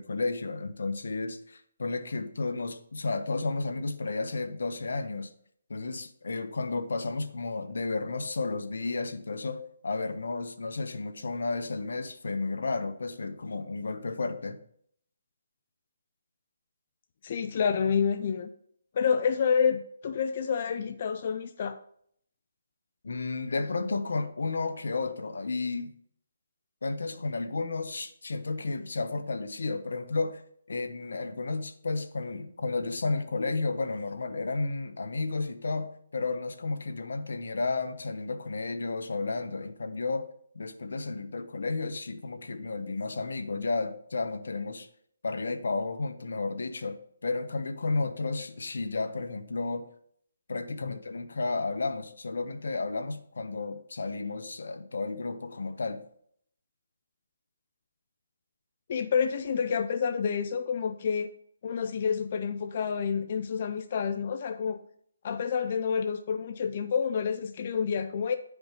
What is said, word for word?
colegio. Entonces, ponle que todos nos, o sea, todos somos amigos por ahí hace doce años. Entonces, eh, cuando pasamos como de vernos todos los días y todo eso, a vernos, no sé si mucho una vez al mes, fue muy raro, pues fue como un golpe fuerte. Sí, claro, me imagino. Pero eso de, ¿tú crees que eso ha debilitado su amistad? Mm, de pronto con uno que otro, y antes con algunos siento que se ha fortalecido. Por ejemplo, en algunos, pues con- cuando yo estaba en el colegio, bueno, normal, eran amigos y todo, pero no es como que yo manteniera saliendo con ellos o hablando. En cambio, después de salir del colegio, sí como que me volví más amigo, ya, ya mantenemos para arriba y para abajo juntos, mejor dicho. Pero en cambio con otros, sí ya, por ejemplo, prácticamente nunca hablamos, solamente hablamos cuando salimos, eh, todo el grupo como tal. Sí, pero yo siento que a pesar de eso, como que uno sigue súper enfocado en, en sus amistades, ¿no? O sea, como a pesar de no verlos por mucho tiempo, uno les escribe un día como, "Hey,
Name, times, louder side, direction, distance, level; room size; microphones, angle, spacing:
voice 1, 0.0-5.3 5.7-14.6 23.0-25.9 26.8-30.4 30.7-40.3 40.5-44.9 45.2-49.9 50.5-56.0, left 3 dB, 70° left, 1.2 m, -32 dB
voice 2, 17.2-18.5 18.9-21.8 50.8-50.9 58.9-61.3 61.6-64.8 65.2-68.4, left 6 dB, 40° left, 0.6 m, -28 dB
10.5 x 5.1 x 4.9 m
hypercardioid pair, 160°, 0 cm